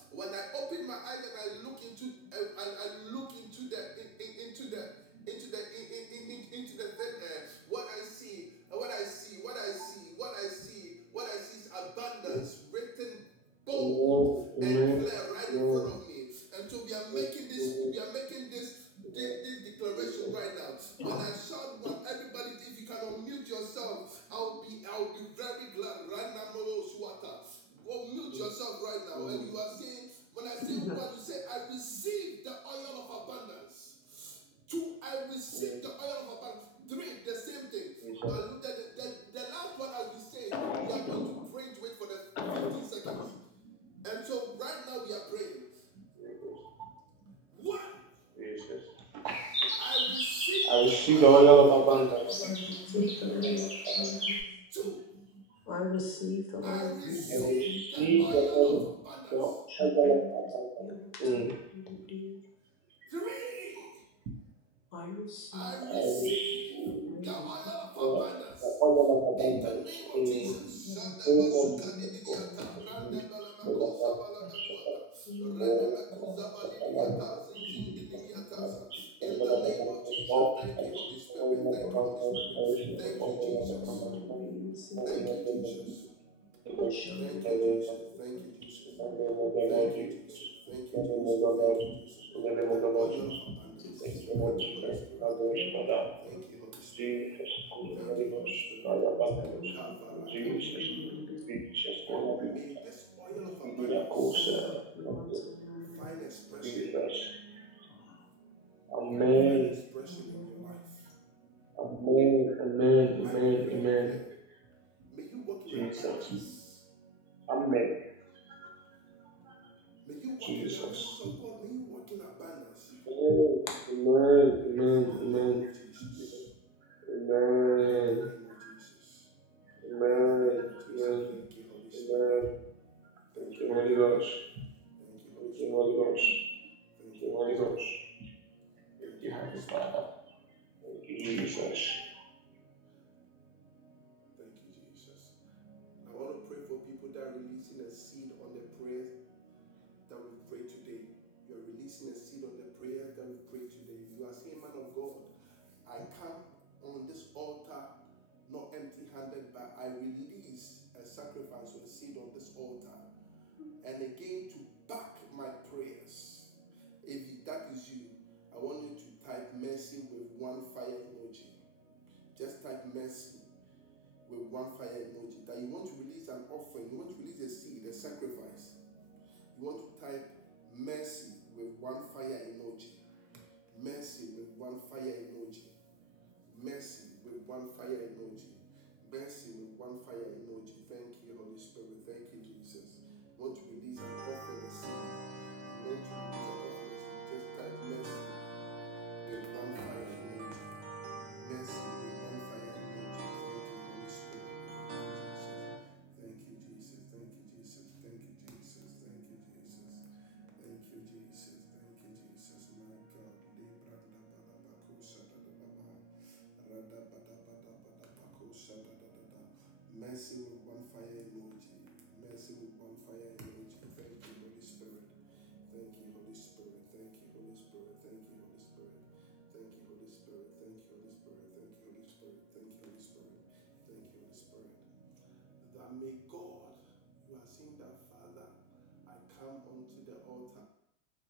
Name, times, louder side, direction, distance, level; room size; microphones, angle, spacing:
voice 1, 0.1-1.7 2.3-3.2 3.6-3.8 4.2-4.8 5.5-6.2 6.5-7.4 7.7-8.4 8.7-9.1 9.4-9.7 10.2-10.5 11.1-11.4 11.7-12.4 12.7-13.1 13.7-13.9 14.6-16.2 16.5-17.6 17.9-18.6 19.2-19.5 19.8-20.1 20.3-20.7 21.0-22.4 22.9-24.0 24.3-25.1 25.4-27.3 27.9-30.0 30.4-31.8 32.0-33.4 34.7-35.7 36.0-36.5 36.9-37.8 38.3-39.1 39.3-40.0 40.3-40.5 40.9-41.2 41.5-41.7 42.1-42.2 42.7-42.8 44.0-45.4 47.6-47.9 49.8-50.2 50.5-52.0 54.7-54.9 56.6-57.1 57.4-58.7 59.1-59.2 63.1-63.7 65.5-66.0 66.3-66.7 67.3-68.5 69.4-70.0 70.3-70.4 71.0-71.5 71.8-71.9 72.3-73.5 73.8-74.4 75.6-75.7 76.4-76.7 77.2-77.3 78.5-78.6 79.2-80.0 80.3-81.1 81.3-82.1 82.4-82.5 83.0-83.1 85.1-85.2 87.2-87.3 88.2-88.3 89.7-89.9 90.7-90.8 91.6-91.7 92.9-93.3 94.4-94.5 94.8-94.9 96.3-96.4 98.0-98.1 99.8-100.3 102.5-102.7 103.3-103.5 103.8-103.9 106.0-106.3 106.6-106.7 109.5-109.6 109.9-110.0 113.2-113.4 113.6-114.2 115.3-115.4 115.7-116.1 120.2-120.3 120.6-121.8 122.1-122.5 124.9-125.0 125.3-125.4 131.3-131.4 146.1-146.6 147.1-147.3 147.8-147.9 148.2-148.3 148.8-149.0 150.5-150.6 150.9-151.0 152.0-152.1 152.8-153.3 154.2-154.3 154.7-155.1 155.9-156.3 156.8-157.0 157.4-157.8 158.5-158.8 159.1-159.3 159.6-160.2 162.6-162.7 163.8-164.4 165.3-165.9 167.1-167.2 167.5-167.6 168.6-168.9 169.3-170.9 172.4-173.1 174.3-175.8 176.5-177.0 179.6-179.7 180.0-180.2 180.7-181.0 181.6-182.7 183.8-184.0 184.6-185.5 186.6-186.8 187.3-188.3 189.1-189.3 189.8-190.6 190.9-191.0 192.1-192.2 193.4-193.5 193.8-193.9 194.3-194.4 195.8-196.0 197.8-198.0 199.3-200.0 200.3-200.4 201.5-201.6 203.0-203.1 220.0-220.1 235.9-236.1 240.3-240.4, right 5 dB, 80° right, 1.1 m, -41 dB
voice 2, 13.7-15.1 15.5-15.8 17.1-17.2 17.6-17.9 19.1-19.4 20.0-20.3 28.3-28.4 29.2-29.5 30.9-31.0 35.6-35.8 38.0-38.3 41.0-41.2 43.9-44.0 46.2-46.6 48.4-48.8 49.2-49.3 49.6-49.7 50.7-52.2 53.5-53.6 57.3-58.8 59.3-60.9 61.2-61.5 65.9-67.1 68.0-68.2 68.6-70.8 71.2-71.8 72.3-72.4 73.0-73.2 73.6-74.1 74.5-74.7 75.6-76.3 76.8-77.2 77.6-77.9 78.6-80.5 80.8-81.1 81.4-82.9 83.2-84.4 85.0-85.8 86.7-86.9 87.4-88.0 88.9-90.5 90.9-93.4 94.0-96.1 96.9-97.6 98.1-99.3 99.6-99.7 100.3-101.0 101.5-102.6 103.6-104.8 105.0-105.4 106.6-107.3 108.9-109.7 111.8-114.1 115.7-116.4 117.5-118.0 120.4-121.3 123.1-123.6 123.9-125.7 126.0-126.4 127.1-128.3 128.6-128.7 129.8-131.4 131.9-132.5 133.4-134.7 135.4-136.4 137.2-138.3 139.0-140.0 140.8-142.0, right 4 dB, 40° right, 0.5 m, -29 dB
voice 3, 21.0-21.4 21.8-22.0 30.6-31.0 40.5-41.5 42.4-43.3 52.1-52.5 57.0-57.5 107.9-108.2, left 4 dB, 80° left, 0.7 m, -38 dB
sound 1, 49.2-51.4 52.2-54.4, equal, ahead, 0.8 m, -34 dB
voice 4, 52.5-54.6 55.7-56.9 59.7-60.3 60.8-61.4 61.7-62.4 64.9-65.7 67.1-67.5 68.1-68.2 70.4-70.5 70.8-71.4 71.9-72.1 72.3-72.8 74.4-74.5 75.3-75.7 76.3-76.4 77.6-78.7 81.8-82.0 82.8-85.3 86.9-87.4 88.3-88.4 89.0-89.5 93.2-93.3 93.8-94.9 95.5-95.9 96.3-96.4 97.8-98.5 98.8-99.8 100.1-101.5 103.3-103.5 104.3-106.1 109.2-109.7 110.1-110.9 163.6-163.7, left 3 dB, 40° left, 0.7 m, -40 dB
sound 2, 194.0-205.8, right 3 dB, 60° right, 0.8 m, -44 dB
3.7 x 2.3 x 2.9 m
supercardioid pair, 155°, 38 cm